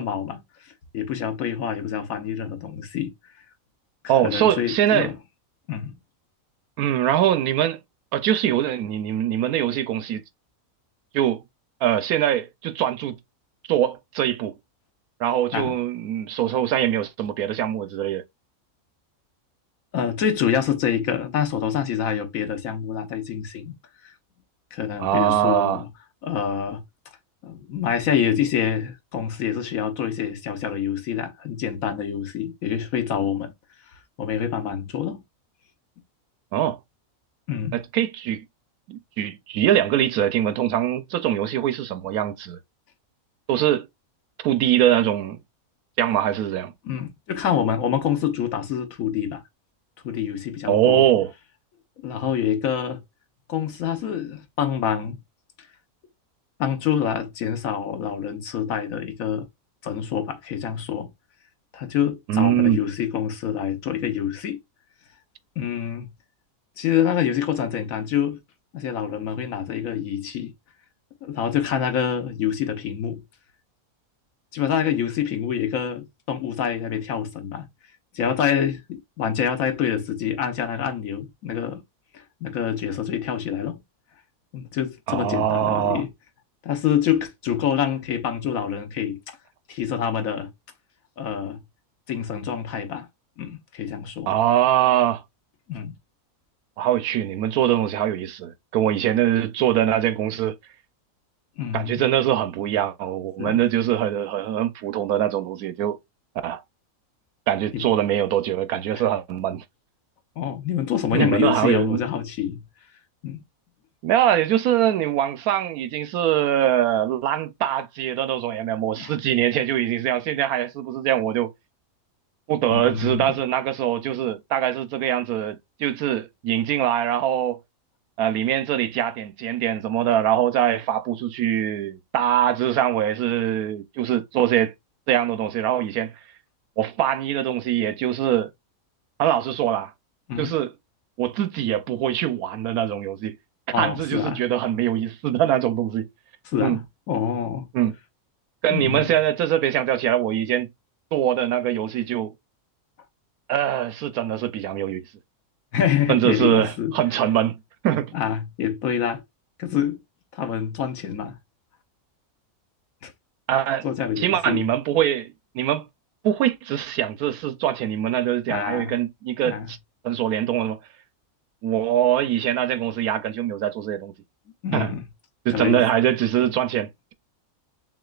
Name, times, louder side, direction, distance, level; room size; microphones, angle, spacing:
voice 1, 0.0-3.1 4.2-5.2 5.7-6.0 15.5-15.8 19.9-23.7 24.0-24.1 24.7-25.9 26.2-26.8 27.4-33.5 34.2-35.2 37.5-37.7 46.8-49.4 50.0-51.1 52.0-53.0 53.5-55.2 56.6-59.5 59.8-61.1 61.7-64.6 65.6-66.1 66.8-68.4 68.7-70.5 71.2-73.2 74.5-77.7 78.1-81.8 82.1-83.8 84.5-86.1 86.6-89.4 89.7-90.5 91.2-91.6 92.1-93.1 93.4-94.3 95.7-96.0 101.6-102.0 103.4-103.6 107.7-107.9 108.9-109.0 110.4-112.6 113.2-113.4 119.0-119.1 122.7-123.3 140.3-140.5 143.7-144.4 146.5-146.8 147.1-147.7 148.7-149.1 155.7-157.0 158.1-159.2 159.6-160.0 160.3-161.4 163.0-163.1 163.8-164.7 168.5-169.0 169.4-169.7 174.6-175.0 175.5-175.8, left 9 dB, 70° left, 1.3 m, -26 dB
voice 2, 4.1-5.1 6.8-7.8 8.1-10.2 11.1-11.4 11.8-13.2 13.7-14.6 15.2-18.2 25.0-25.8 36.5-36.8 37.7-38.4 38.9-42.6 43.5-43.9 44.4-45.4 46.0-46.7 50.7-51.3 62.3-62.8 85.1-86.0 94.3-95.2 96.8-100.6 101.7-106.0 106.4-106.6 107.5-109.6 111.1-112.0 114.0-121.5 122.5-127.6 128.2-134.7 135.1-136.1 136.8-138.5 139.2-139.9 140.4-140.7 141.2-143.4 143.8-146.1 146.6-146.8 147.7-148.0 148.6-150.7 151.1-152.3 153.5-155.0 156.1-157.6 157.8-158.1 163.5-163.9 164.2-165.9 166.2-169.8 170.0-170.8 171.6-174.1 174.7-174.9 175.5-177.1, right 11 dB, 90° right, 1.1 m, -23 dB
6.0 x 2.4 x 2.4 m
omnidirectional pair, 1.5 m